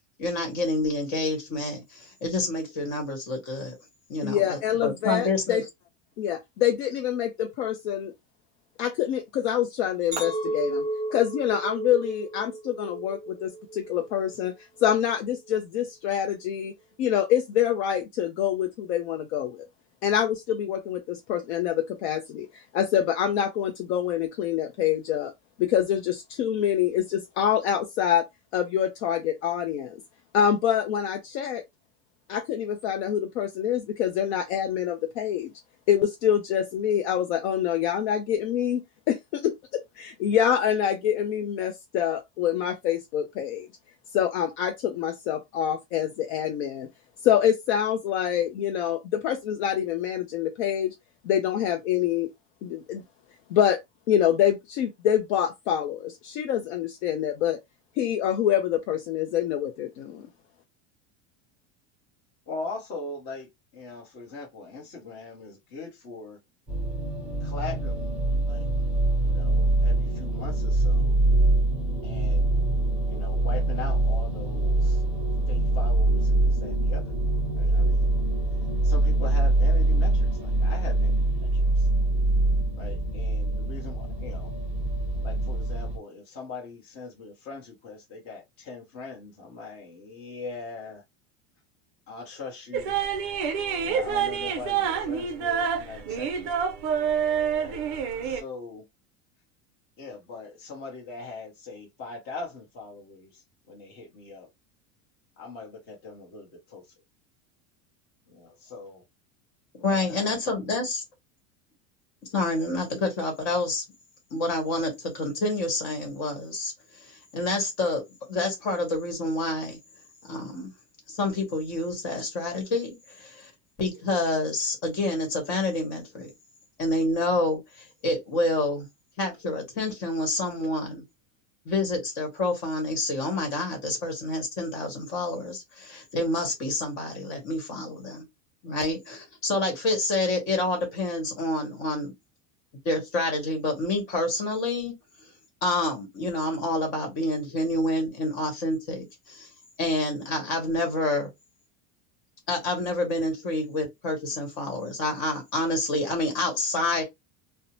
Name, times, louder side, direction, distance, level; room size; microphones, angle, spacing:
voice 1, 0.2-3.8 4.1-5.6 109.8-111.0 112.3-113.8 114.3-116.7 117.0-118.0 118.3-119.8 120.2-120.7 121.1-123.5 123.8-126.3 126.8-128.9 129.2-131.0 131.6-138.2 138.6-142.1 142.8-144.9 145.6-149.5 149.8-151.3 152.5-157.0, left 2 dB, 45° left, 1.3 m, -28 dB
voice 2, 4.2-5.6 6.2-8.1 8.8-10.8 11.1-14.5 14.8-16.7 17.0-19.7 20.0-25.3 25.6-28.2 28.5-30.0 30.3-31.6 32.3-35.5 35.9-38.8 39.1-43.7 44.1-46.9 47.2-50.9 51.2-52.3 52.6-53.0 53.5-53.8 54.1-57.6 58.0-60.3, left 10 dB, 60° left, 0.5 m, -26 dB
Chink clink, 10.1-14.5 14.9-15.4, right 2 dB, 20° right, 0.9 m, -33 dB
voice 3, 62.5-66.4 67.4-68.7 69.2-71.2 72.0-72.5 73.1-75.0 75.5-77.1 77.5-78.1 78.8-81.9 82.8-84.5 85.2-91.0 92.1-93.0 93.8-96.6 97.5-97.8 98.2-98.9 100.0-104.5 105.4-106.9 108.3-109.0 109.9-110.6, left 4 dB, 30° left, 0.9 m, -41 dB
sound 1, 66.7-86.0, right 2 dB, 5° right, 1.1 m, -24 dB
Carnatic varnam by Dharini in Sahana raaga, 92.7-98.4, right 7 dB, 40° right, 0.4 m, -27 dB
2.6 x 2.1 x 2.9 m
supercardioid pair, 175°, 37 cm